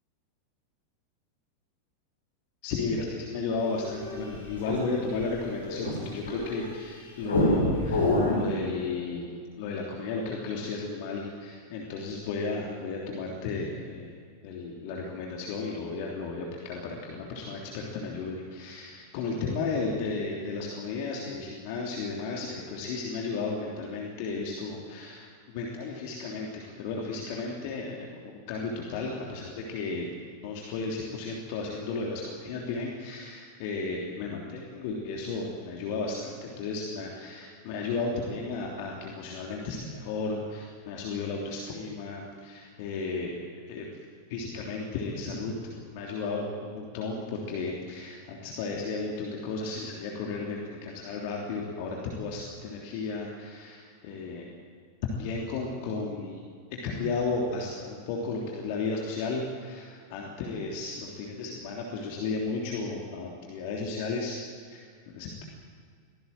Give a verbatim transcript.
Sí, mira, este sí me ha ayudado bastante. Bueno, igual voy a tomar la recomendación porque yo creo que lo, lo del, lo de la comida lo creo que lo estoy haciendo mal. Entonces voy a, voy a tomarte eh, el- la recomendación y lo voy a, lo voy a aplicar para que una persona experta me ayude. Con el tema de, de- de las comidas, el gimnasio y demás, eh, pues sí, sí me ha ayudado mentalmente. He visto mental y físicamente, pero bueno, físicamente eh, un cambio total, a pesar de que no estoy al cien por ciento haciendo lo de las comidas bien, eh, me mantengo y eso me ayuda bastante. Entonces me, ha me ha ayudado también a, a que emocionalmente esté mejor, me ha subido la autoestima, eh, eh, físicamente, en salud, me ha ayudado un montón porque antes padecía un montón de cosas y salía a correr, me, me cansaba rápido, ahora tengo bastante energía. eh, También con, con, he cambiado hasta un poco lo que es la vida social. Antes, los fines de semana, pues yo salía mucho a actividades sociales donde se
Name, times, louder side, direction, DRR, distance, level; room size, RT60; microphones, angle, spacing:
voice 1, 2.6-9.3 9.6-14.1 14.4-30.1 30.4-43.3 43.7-43.9 44.3-54.5 55.2-56.4 56.8-64.3 64.7-65.4, left 4 dB, 45° left, -1 dB, 3.2 m, -34 dB
sound 1, 3.7-6.8 7.2-8.5, left 1 dB, 75° left, 6.5 m, -27 dB
24.0 x 17.5 x 7.8 m, 2.1 s
figure-of-eight pair, 90°, 0 cm